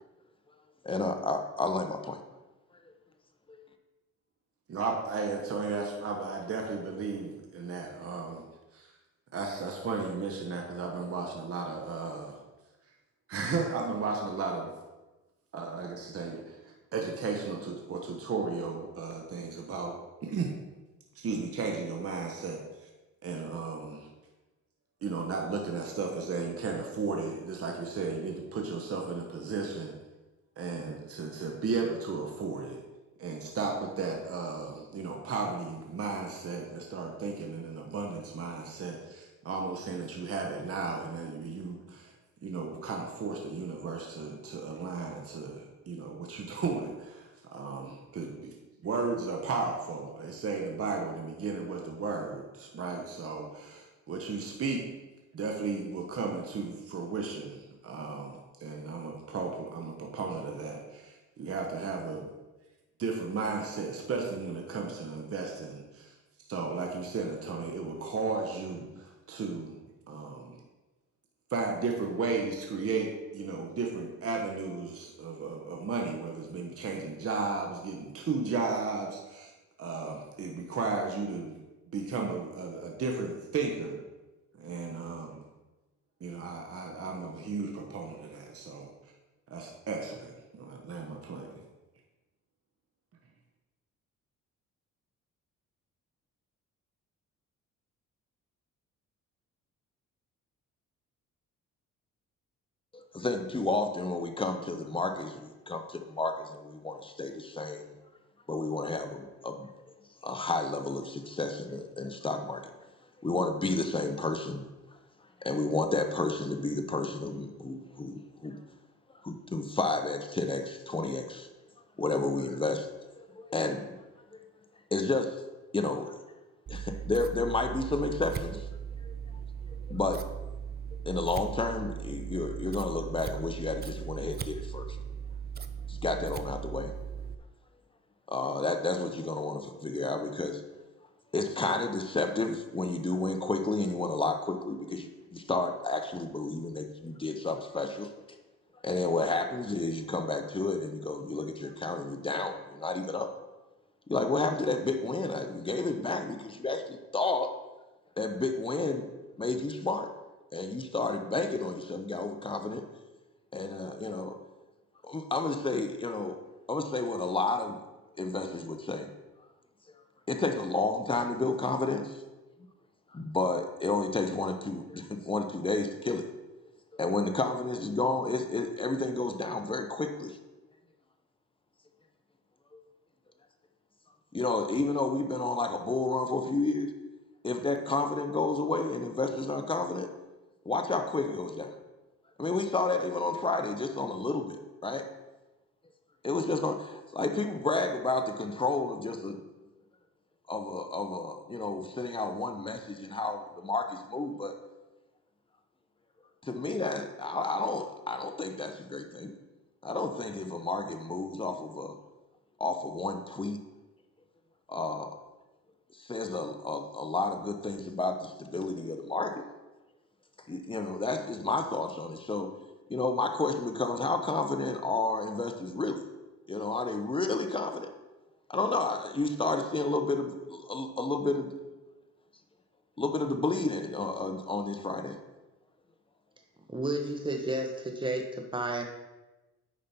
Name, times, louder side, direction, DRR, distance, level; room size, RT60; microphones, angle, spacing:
voice 1, 0.8-2.2 3.5-3.6 102.9-107.9 108.5-109.7 110.2-112.6 113.2-114.7 115.4-118.6 119.2-121.5 122.0-122.9 123.2-124.0 124.3-124.4 124.9-125.4 125.7-126.1 126.7-128.7 129.0-129.1 129.9-130.3 131.1-135.0 135.9-136.9 138.3-140.6 141.3-148.1 148.8-153.3 154.1-157.5 158.2-159.1 159.4-160.1 160.5-162.8 163.5-164.4 165.0-166.4 166.7-167.8 168.2-169.1 170.3-172.1 173.1-176.3 177.0-180.4 182.7-182.8 184.3-186.9 187.4-190.1 190.6-191.7 192.4-195.1 196.2-199.4 200.5-204.5 206.4-209.4 209.8-211.9 212.6-213.6 214.7-215.2 216.0-219.4 220.5-222.5 222.9-226.0 226.5-227.9 228.5-231.5 233.0-235.2, left 3 dB, 15° left, 6 dB, 0.9 m, -31 dB
voice 2, 4.7-8.4 8.7-9.0 9.3-12.4 13.3-14.7 15.5-20.0 20.2-20.5 21.1-22.9 23.2-24.1 25.0-29.9 30.6-32.8 33.2-42.1 42.4-48.5 48.8-54.8 55.3-62.3 63.0-66.1 66.5-69.8 70.1-70.6 71.5-79.5 79.8-81.6 81.9-84.0 84.6-85.4 86.2-88.9 89.5-91.6, right 4 dB, 50° right, 1 dB, 1.2 m, -34 dB
Scissors, 126.7-137.3, right 7 dB, 35° right, 0.5 m, -38 dB
voice 3, 236.7-238.8, right 1 dB, 15° right, 4 dB, 1.3 m, -32 dB
9.4 x 5.2 x 4.4 m, 1.1 s
cardioid pair, 90°, 30 cm